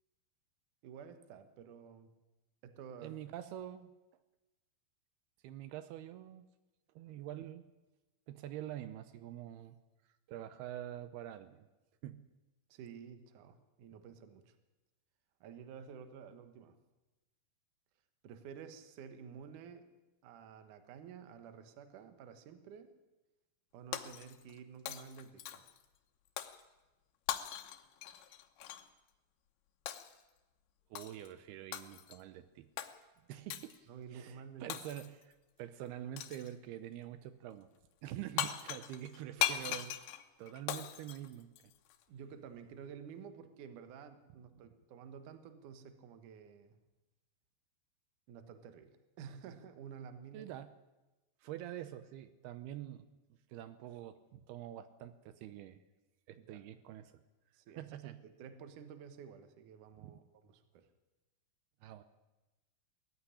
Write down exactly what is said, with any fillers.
igual está, pero En mi esto, caso, si en mi caso yo pues, igual pensaría en la misma, así como trabajar para alguien. sí, chao, y no pensar mucho. Alguien te va a hacer otra, la última. ¿Prefieres ser inmune a la caña, a la resaca para siempre o no tener que ir nunca más al dentista? Uy, yo prefiero ir nunca al dentista. No ir nunca más al dentista. Persona- personalmente, porque tenía muchos traumas. Así que prefiero totalmente no ir nunca. Yo que también creo que el mismo porque en verdad no estoy tomando tanto, entonces como que no es tan terrible. Una a las Y mil. ya, fuera de eso, sí, también yo tampoco tomo bastante, así que estoy Ya. bien con eso. Sí, el sesenta y tres por ciento piensa igual, así que vamos, vamos súper. Ah, bueno.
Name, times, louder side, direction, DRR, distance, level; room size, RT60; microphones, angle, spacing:
voice 1, 0.8-2.1 2.6-3.2 12.7-14.5 15.4-16.8 18.2-19.9 20.2-22.9 23.7-25.7 33.9-34.8 42.1-46.8 48.3-50.5 56.4-56.6 57.5-60.9, right 7 dB, 60° right, 9 dB, 2.5 m, -51 dB
voice 2, 3.0-3.9 5.4-6.5 7.0-7.6 8.3-9.8 10.3-11.7 12.0-12.3 30.9-32.7 33.3-37.7 38.0-40.0 40.4-41.5 50.3-50.7 51.4-53.1 53.5-55.8 56.3-57.1 57.8-58.2 60.0-60.2 61.8-62.0, right 12 dB, 80° right, 12 dB, 2.8 m, -46 dB
Shatter, 23.9-24.6 24.9-25.8 26.4-26.6 27.3-28.9 29.9-30.2 31.0-31.3 31.7-32.2 32.8-32.9 33.5-33.8 34.7-35.2 36.2-36.5 38.1-38.2 38.4-42.0, left 11 dB, 80° left, 3.0 m, -40 dB
19.0 x 14.0 x 10.0 m, 1.1 s
omnidirectional pair, 4.5 m